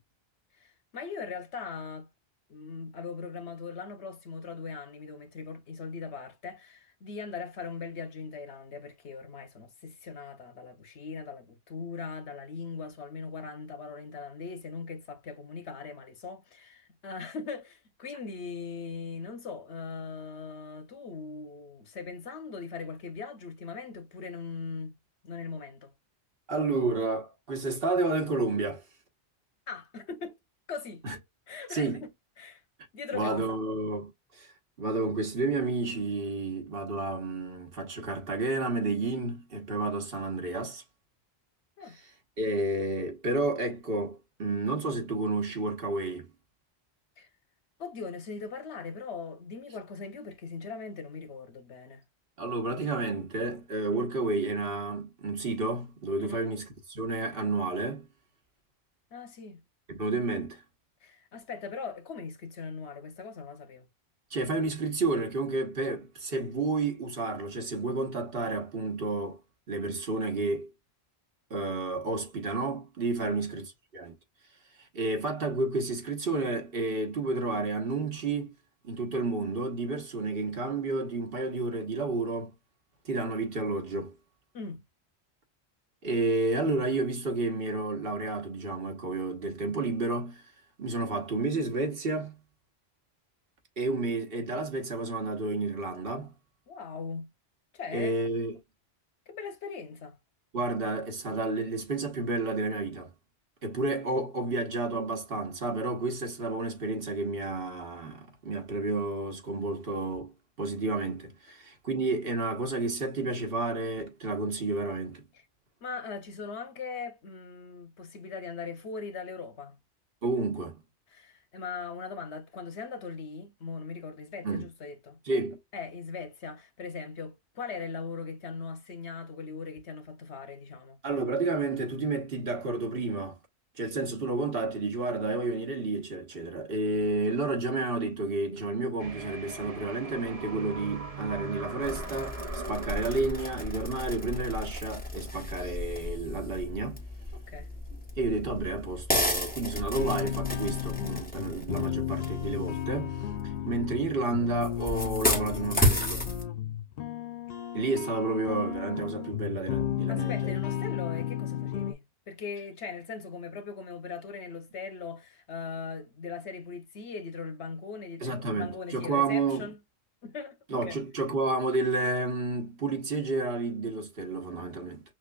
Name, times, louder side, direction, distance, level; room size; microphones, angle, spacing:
voice 1, 0.6-2.1 2.5-25.0 25.2-25.9 29.7-30.4 30.7-32.0 32.4-32.6 32.9-33.5 41.8-42.0 47.2-47.3 47.8-52.0 56.2-56.5 59.1-59.6 61.0-63.9 73.2-73.5 84.5-84.8 96.7-97.3 97.7-98.2 99.3-100.2 115.8-119.8 121.1-125.2 125.7-131.0 147.5-147.7 160.1-169.8 170.2-171.0, left 5 dB, 85° left, 1.2 m, -40 dB
voice 2, 26.5-28.8 31.0-31.2 31.7-32.1 33.1-34.5 34.8-40.8 42.4-46.3 52.4-58.1 59.9-60.6 64.3-69.4 69.7-70.7 71.5-74.1 74.9-78.5 78.8-82.5 83.0-84.1 86.0-90.4 90.8-92.4 93.8-96.3 97.9-98.6 100.5-103.1 103.6-115.3 120.2-120.8 124.4-124.7 125.2-125.6 131.0-133.4 133.8-147.0 148.2-153.2 153.7-156.2 157.7-160.6 168.2-169.7 170.7-175.0, right 3 dB, 60° right, 1.4 m, -31 dB
sound 1, 139.0-144.9, right 4 dB, 40° right, 0.7 m, -41 dB
sound 2, 141.8-153.8 154.5-156.4, left 1 dB, 10° left, 1.1 m, -33 dB
sound 3, 149.9-161.9, left 12 dB, 65° left, 0.7 m, -33 dB
6.1 x 2.3 x 2.3 m
omnidirectional pair, 1.1 m